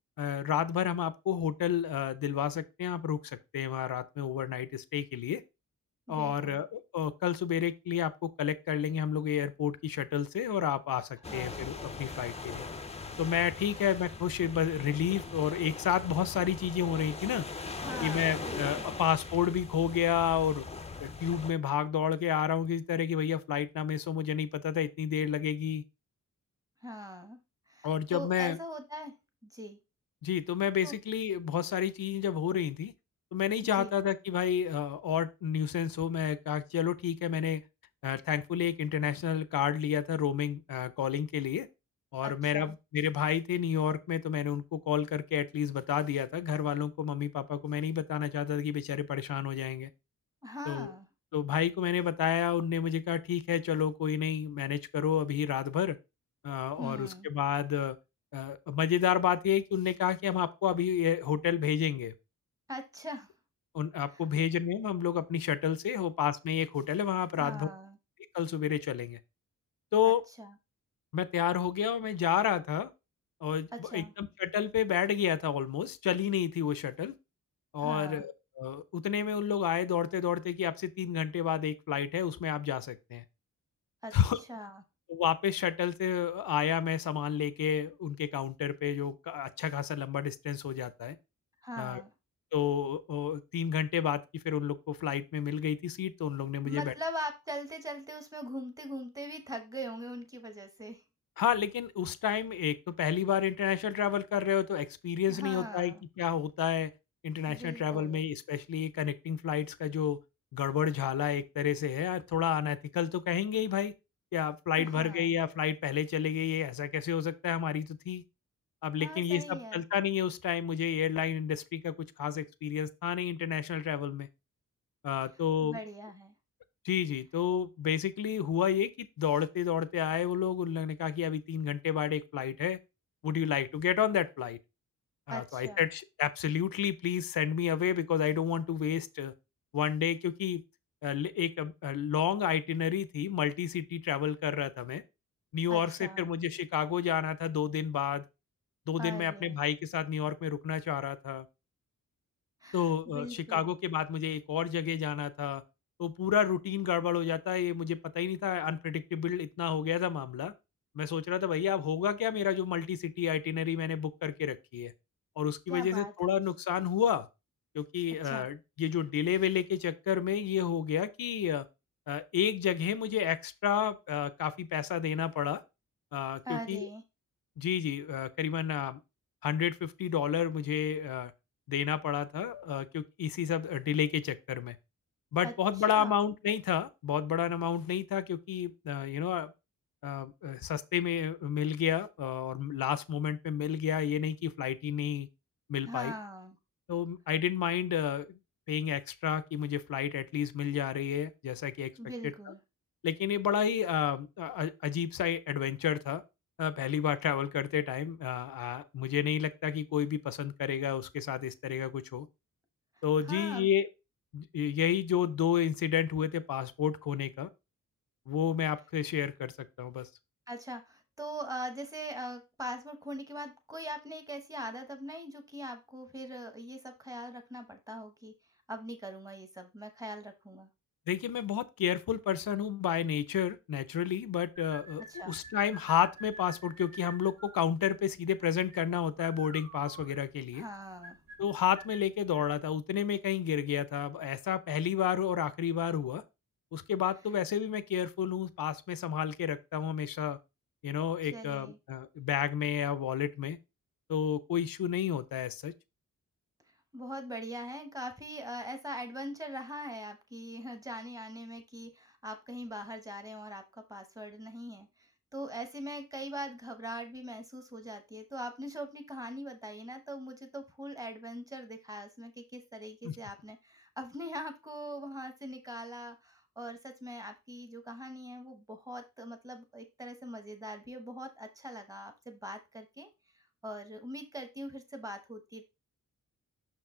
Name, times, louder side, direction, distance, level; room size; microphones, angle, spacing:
voice 1, 0.2-5.4 6.1-12.6 13.2-17.5 18.0-20.7 21.0-25.8 27.8-28.6 30.2-32.9 33.3-37.6 38.0-41.7 42.1-49.9 50.7-50.9 51.3-56.0 56.4-58.0 58.3-62.1 63.7-67.7 68.3-69.2 69.9-70.2 71.1-72.9 73.4-77.1 77.7-83.2 84.1-84.4 85.1-91.2 91.8-92.0 92.5-96.9 101.4-106.9 107.2-110.2 110.5-113.9 114.3-118.2 118.8-124.3 125.0-125.8 126.8-132.8 133.2-134.6 135.3-139.3 139.7-140.6 141.0-145.0 145.5-148.2 148.9-151.5 152.7-155.6 156.0-160.5 160.9-164.9 165.4-167.3 167.7-171.7 172.1-175.6 176.1-176.9 177.6-179.0 179.4-181.3 181.7-184.8 185.3-189.5 190.0-195.3 195.7-196.1 196.9-198.4 198.7-201.9 202.2-202.3 203.0-206.2 206.6-212.3 213.0-213.9 214.3-217.5 218.3-220.1 231.1-240.6 241.4-246.2 246.7-250.4 250.8-253.6 254.1-255.7 273.0-273.2, left 9 dB, 90° left, 0.6 m, -31 dB
voice 2, 6.1-6.7 11.3-11.6 13.7-13.8 17.8-18.9 26.8-27.4 27.7-29.2 29.4-29.8 30.8-30.9 33.7-33.9 42.2-42.8 50.4-51.1 56.8-57.3 62.7-63.3 64.1-64.3 67.4-68.0 70.0-70.5 73.7-74.1 77.8-78.3 84.0-84.1 84.5-84.8 91.6-92.1 96.6-101.0 105.3-106.0 107.5-108.3 114.8-115.4 119.0-119.8 125.6-126.3 135.3-135.8 145.7-146.3 149.0-149.6 152.6-153.7 165.7-166.4 168.2-168.5 176.4-177.0 185.4-186.2 195.9-196.6 202.0-202.6 213.0-213.7 220.5-228.3 228.7-230.7 235.1-235.3 240.5-241.2 251.3-251.8 256.9-263.6 263.9-283.1 283.6-285.6, equal, 10° right, 1.0 m, -42 dB
sound 1, 11.2-21.5, left 4 dB, 20° left, 0.4 m, -41 dB
sound 2, 234.6-242.6, right 1 dB, 80° right, 2.0 m, -49 dB
6.2 x 4.6 x 3.7 m
wide cardioid pair, 155°, 34 cm